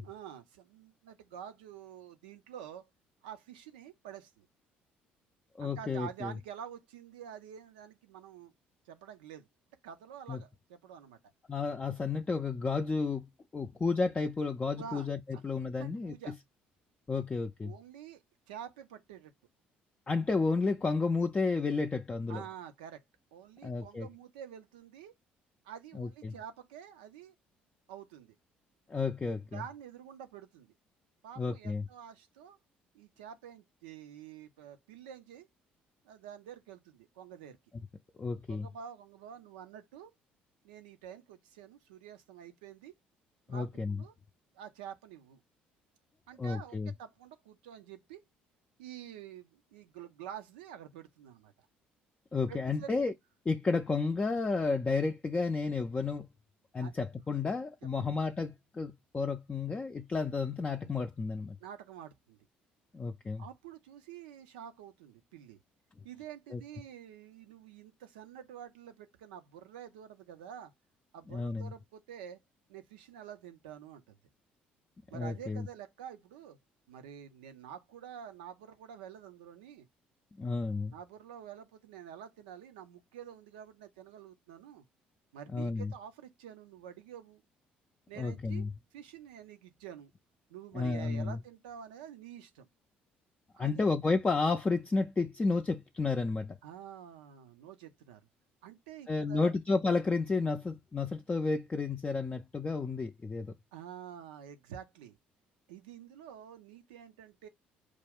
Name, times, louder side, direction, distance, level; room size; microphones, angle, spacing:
voice 1, 0.0-2.9 3.2-4.5 5.6-8.5 8.9-9.5 9.8-11.2 14.8-16.4 17.6-19.3 22.3-23.0 23.3-25.1 25.6-27.3 27.9-28.4 29.5-30.7 31.2-32.6 32.9-35.5 36.0-37.6 38.5-40.1 40.6-42.9 43.5-44.1 44.5-45.4 46.3-48.2 48.8-51.5 52.5-52.9 56.8-56.9 61.6-62.4 63.4-65.6 66.0-70.7 71.1-72.4 72.7-74.2 75.1-76.6 76.9-79.9 80.9-84.8 85.3-87.4 88.1-88.7 88.9-90.1 90.5-92.7 93.6-93.9 96.6-98.2 98.6-99.5 103.7-105.2 105.7-107.5, right 9 dB, 80° right, 0.5 m, -48 dB
voice 2, 5.6-6.3 10.3-10.4 11.5-13.2 13.5-16.1 17.1-17.7 20.1-22.4 23.6-24.1 25.9-26.3 28.9-29.6 31.4-31.8 38.2-38.7 43.5-44.0 46.4-46.9 52.3-53.1 53.5-56.3 56.7-61.6 62.9-63.4 66.5-66.6 71.3-71.7 75.1-75.6 80.4-80.9 85.5-85.9 88.2-88.7 90.7-91.4 93.6-96.6 99.1-103.5, left 4 dB, 25° left, 0.4 m, -32 dB
4.8 x 2.2 x 3.4 m
hypercardioid pair, 55°, 5 cm